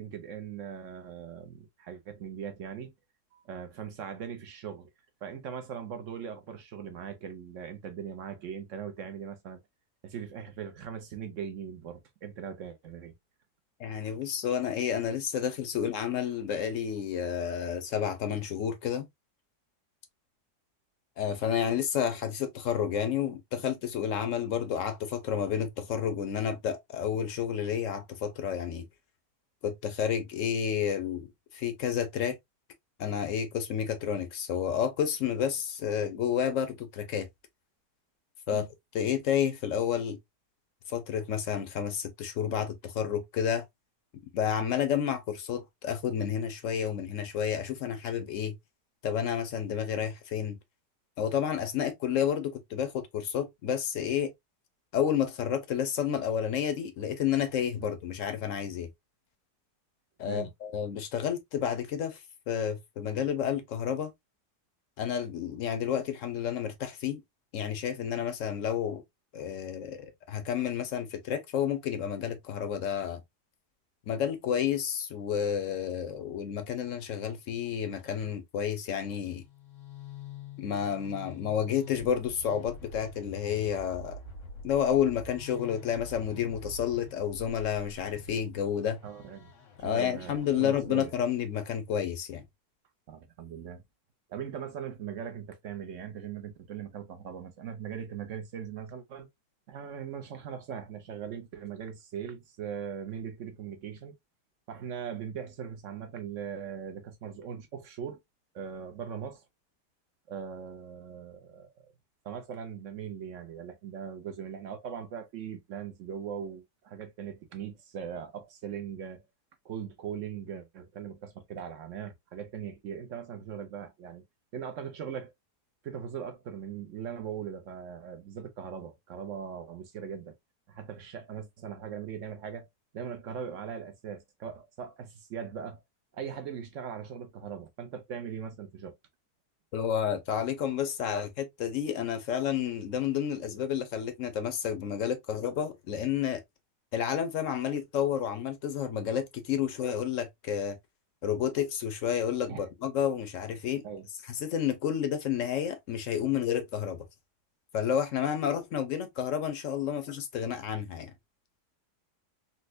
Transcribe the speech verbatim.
لينكد ان، آه، حاجات من ديات يعني. آه، فمساعداني في الشغل. فانت مثلا برضو قول لي اخبار الشغل معاك، ال- انت الدنيا معاك ايه؟ انت ناوي تعمل ايه مثلا يا سيدي في اخر في الخمس سنين الجايين؟ برضو انت ناوي تعمل ايه؟ يعني بص، هو انا ايه انا لسه داخل سوق العمل بقالي آه سبع تمن شهور كده. آه فانا يعني لسه حديث التخرج يعني، ودخلت سوق العمل برضو. قعدت فترة ما بين التخرج وان انا ابدأ اول شغل ليا، قعدت فترة يعني. كنت خارج ايه في كذا تراك. انا ايه قسم ميكاترونكس، هو اه قسم بس آه، جواه برضو تراكات. فكنت ايه تايه في الاول فترة مثلا خمس ست شهور بعد التخرج كده. بقى عمال أجمع كورسات، أخد من هنا شوية ومن هنا شوية، أشوف أنا حابب إيه. طب أنا مثلا دماغي رايحة فين. أو طبعا أثناء الكلية برضو كنت باخد كورسات، بس إيه أول ما اتخرجت لسه الصدمة الأولانية دي لقيت إن أنا تايه برضو مش عارف أنا عايز إيه. آه، تمام. آه، اشتغلت بعد كده في في مجال بقى الكهرباء. أنا يعني دلوقتي الحمد لله أنا مرتاح فيه. يعني شايف إن أنا مثلا لو آه، هكمل مثلا في تراك، فهو ممكن يبقى مجال الكهرباء ده مجال كويس و... والمكان اللي انا شغال فيه مكان كويس يعني. ما ما ما واجهتش برضو الصعوبات بتاعت اللي هي لو اول مكان شغل وتلاقي مثلا مدير متسلط او زملاء مش عارف ايه الجو ده. اه يعني اه يعني تمام، الحمد لله كويس ربنا كويس. كرمني بمكان كويس يعني. آه، الحمد لله. طب انت مثلا في مجالك انت بتعمل ايه؟ يعني انت زي ما انت بتقول لي مجال كهرباء مثلا، انا في مجالي كمجال السيلز مثلا. احنا من الشركه نفسها احنا شغالين في مجال السيلز، من التلي كوميونيكيشن. فاحنا بنبيع سيرفيس عامه لكاستمرز اوف شور بره مصر. آه، فمثلا ده مين اللي يعني ده اللي احنا ده جزء من اللي احنا اه طبعا بقى في بلانز جوه وحاجات تانية، تكنيكس اب سيلينج، كولد كولينج، نتكلم الكاستمر كده على عناه، حاجات تانية كتير. انت مثلا في شغلك بقى يعني، لان اعتقد شغلك في تفاصيل اكتر من اللي انا بقوله ده، فبالذات الكهرباء الكهرباء مثيره جدا. حتى في الشقه مثلا حاجه لما تيجي تعمل حاجه دايما الكهرباء بيبقى عليها الاساس، سواء سواء اساسيات بقى. اي حد بيشتغل على شغل الكهرباء، فانت بتعمل ايه مثلا في شغل؟ هو تعليقا بس على الحتة دي، أنا فعلا ده من ضمن الأسباب اللي خلتني أتمسك بمجال الكهرباء، لأن العالم فاهم عمال يتطور وعمال تظهر مجالات كتير، وشوية يقول لك آه، روبوتكس وشوية يقول لك برمجة ومش عارف إيه. ايوه. بس حسيت إن كل ده في النهاية مش هيقوم من غير الكهرباء. فاللي هو إحنا مهما رحنا وجينا الكهرباء إن شاء الله مفيش استغناء عنها يعني.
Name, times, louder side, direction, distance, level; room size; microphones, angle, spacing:
voice 1, 0.0-2.9 3.3-4.9 5.2-9.6 10.0-13.1 38.5-38.6 57.8-57.9 60.2-60.5 89.0-89.5 89.8-91.1 93.1-93.8 94.3-99.3 99.7-104.1 104.7-108.2 108.5-109.4 110.3-111.9 112.2-119.2 119.6-124.2 124.5-125.3 125.8-130.4 130.7-132.7 132.9-135.8 136.1-138.9 152.5-152.7 153.8-154.1, right 8 dB, 65° right, 0.8 m, -40 dB
voice 2, 13.8-19.1 21.2-28.9 29.6-31.3 31.5-32.4 33.0-37.3 38.5-38.7 38.9-40.2 40.9-43.6 44.3-48.6 49.0-50.6 51.2-54.3 54.9-58.9 60.2-62.2 62.5-64.1 65.0-67.2 67.5-69.0 69.3-73.2 74.1-79.4 80.6-84.2 84.6-89.0 89.8-92.4 139.7-146.4 146.9-150.8 151.2-153.8 154.2-157.0 157.7-161.1, left 9 dB, 65° left, 0.8 m, -30 dB
sound 1, 79.3-91.2, left 3 dB, 90° left, 1.6 m, -47 dB
4.1 x 2.1 x 2.4 m
omnidirectional pair, 1.8 m